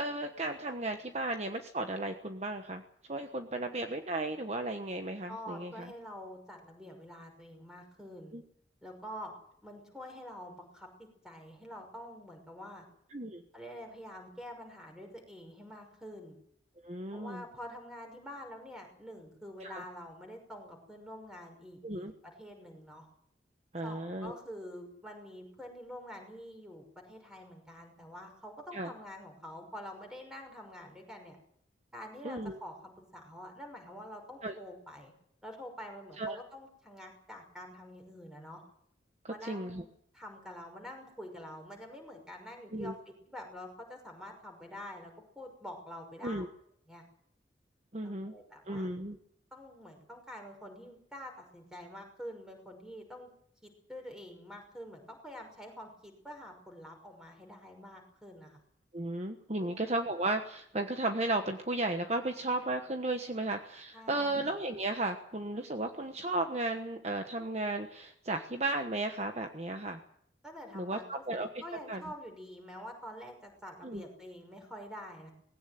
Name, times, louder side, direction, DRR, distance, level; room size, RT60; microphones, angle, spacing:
voice 1, 0.0-2.8 3.1-5.9 8.3-8.4 13.1-13.4 16.8-17.4 19.6-19.8 21.8-22.1 23.7-24.4 28.7-28.9 32.2-32.6 34.4-34.5 36.2-36.4 39.2-39.8 42.7-42.9 46.2-46.5 47.9-48.3 48.7-49.2 58.9-70.0 70.7-71.6 71.9-72.0 73.8-74.0, right 2 dB, 35° right, 5 dB, 1.2 m, -34 dB
voice 2, 5.3-8.3 8.8-9.3 9.6-12.8 13.5-16.4 17.1-23.1 23.8-31.4 31.9-35.1 35.4-38.6 39.3-39.9 40.1-43.0 43.3-46.4 46.9-47.0 48.0-48.9 49.5-53.3 53.6-58.6 59.6-59.8 63.9-64.5 70.4-75.3, equal, 5° right, 3 dB, 6.0 m, -47 dB
19.5 x 17.0 x 9.5 m, 0.68 s
head